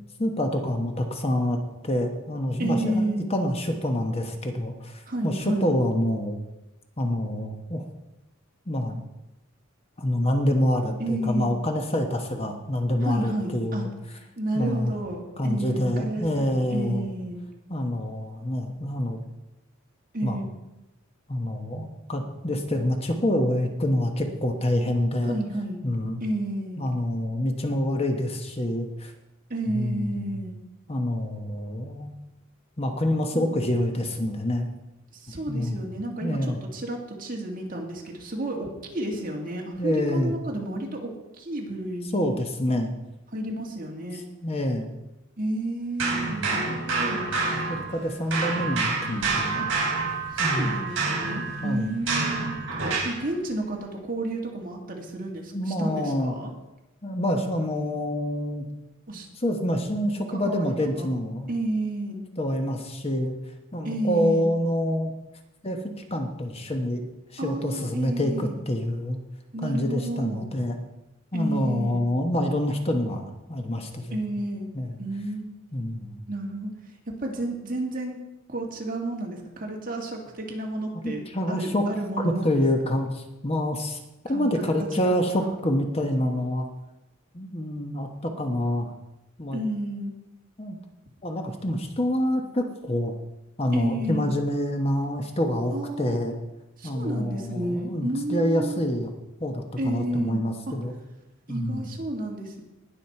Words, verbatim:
スーパーとかもたくさんあって、あの、まあ、しいたのは首都なんですけど、もうはいはい。首都はもう、あの、おまあ、あの、何でもあるっていうか、まあ、お金ええさえ出せば何でもあるっはいはい。ていう、あ、なるほまあ、ど。え感じで、え、わかります。ええあのね、あの、まええあ、あの、か、ですけど、まあ、地方へ行くのは結構大変で、はいはい。うん、あええの、道も悪いですし、うん、ええあの、まあ、国もすごく広いですんでね。そうですよね。なんか今ちょっとちらっと地図見たんですけど、すごい大きいですよね。アえフリカの中でええも割と大きい部類そうでにすね。入りますよね。ええええなるほど。アフリカでさんばんめに大きいのかな。そうなんですね。えはい。ええ、現地の方と交流とかもあったりするんです、したんですか？まあ、まあ、あの、おし、そうです。まあ、し職場でも関わりと現地か。えのえ人はいますし、まあえ向えこうの政府機関と一緒に仕事をああ、進めていくっていええう感なるほじでしたのど。で、あええの、まあ、いろんな人にはありましたけえどえね。うん、うん、なるほど。やっぱりぜん全然こう違うものなんですか？カルチャーショック的なものってカルチャーショある、あるものックとなんですいうか、まあ、そこまでカ感覚がルチャーショッ違うと。クみたいなのは、うん、あったかな。まうあ、ん、あ、なんかでも人は結構、あの、生真ええ面目な人が多くて、ああ、あそうなんですね。の、ううん付き合いやすん。い方だったえかなと思いえあ、ますけど、う意外ん、そうなんです。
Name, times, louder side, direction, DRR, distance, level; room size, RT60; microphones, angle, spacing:
voice 1, 0.2-3.0 3.3-6.4 7.0-7.8 8.7-9.0 10.0-13.9 14.5-14.9 15.4-17.1 17.7-19.2 20.2-20.4 21.3-25.3 25.8-26.2 26.8-29.1 29.7-30.4 30.9-32.1 32.8-34.7 35.5-35.8 36.2-36.6 39.8-40.3 42.1-42.9 44.1-44.9 47.5-49.6 50.4-50.8 51.6-52.0 55.5-56.3 57.0-58.7 59.4-61.5 62.4-63.3 63.7-65.1 65.6-67.0 67.3-69.2 69.6-70.8 71.3-74.2 74.7-75.0 75.7-76.2 81.0-81.9 82.2-84.0 84.2-86.7 87.3-88.9 89.4-89.6 90.6-90.8 91.2-93.1 93.6-96.4 96.8-99.1 99.4-100.9 101.5-101.8, left 1 dB, 30° left, 4 dB, 1.0 m, -27 dB
voice 2, 2.6-3.3 5.1-5.7 11.0-11.6 13.0-13.9 14.4-17.4 20.1-20.5 25.2-25.8 26.2-26.8 29.5-30.6 33.3-33.5 35.1-41.1 41.4-42.3 43.3-44.2 45.4-47.3 49.6-49.7 50.3-52.6 52.8-56.5 59.1-59.3 60.4-61.1 61.5-62.2 63.8-64.5 67.4-68.5 69.5-70.5 71.3-72.0 74.1-74.7 75.0-75.4 76.3-76.7 77.2-78.2 78.5-82.6 82.9-83.0 84.3-85.6 89.5-90.1 93.7-94.3 95.7-96.2 96.8-98.8 99.8-100.7 101.5-102.6, right 1 dB, 45° right, 0 dB, 2.2 m, -31 dB
sound 1, 46.0-48.1 48.3-53.2, right 3 dB, 65° right, 4.8 m, -28 dB
19.0 x 6.4 x 4.4 m, 0.97 s
head